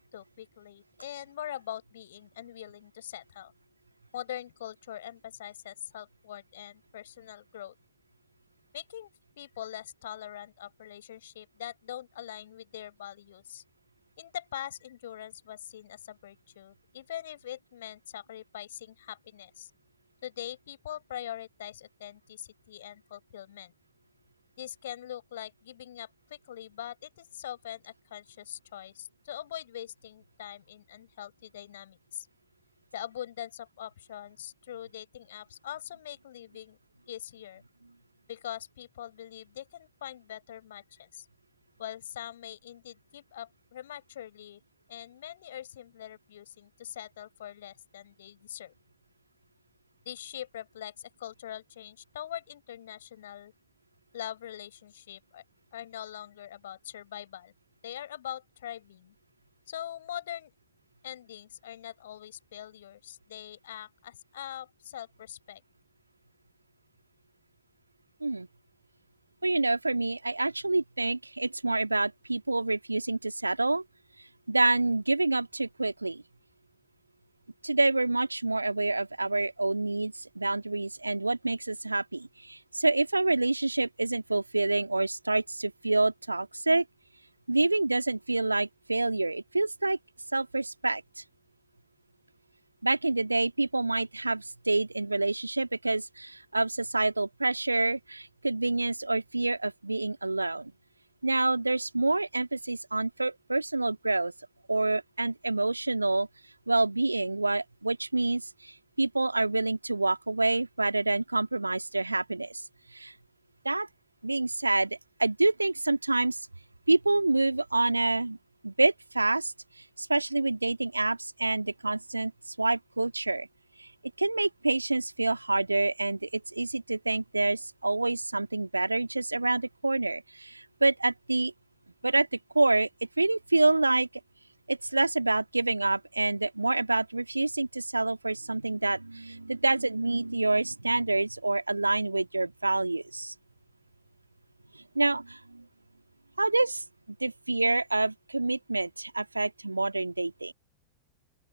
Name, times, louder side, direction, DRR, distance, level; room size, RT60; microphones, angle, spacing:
voice 1, 0.1-3.5 4.1-7.7 8.7-9.1 9.4-13.6 14.2-19.7 20.2-23.7 24.6-32.3 32.9-36.8 37.1-37.6 38.3-41.3 41.8-44.6 44.9-48.7 50.0-53.5 54.1-55.4 55.7-57.5 57.8-59.2 59.7-60.5 61.0-65.6, left 11 dB, 60° left, 4.5 m, -42 dB
voice 2, 69.4-73.8 74.5-76.2 77.6-86.8 87.5-90.0 90.3-91.0 92.8-100.7 101.2-104.3 104.7-106.3 106.7-112.6 112.9-113.1 113.6-113.9 114.2-116.4 116.9-118.4 118.6-119.5 120.0-123.5 123.8-123.9 124.2-131.5 132.0-132.3 132.5-132.9 133.2-134.1 134.7-143.3 144.7-145.7 146.4-150.5, right 2 dB, 85° right, 2.5 m, -27 dB
open air
figure-of-eight pair, 90°, 0 cm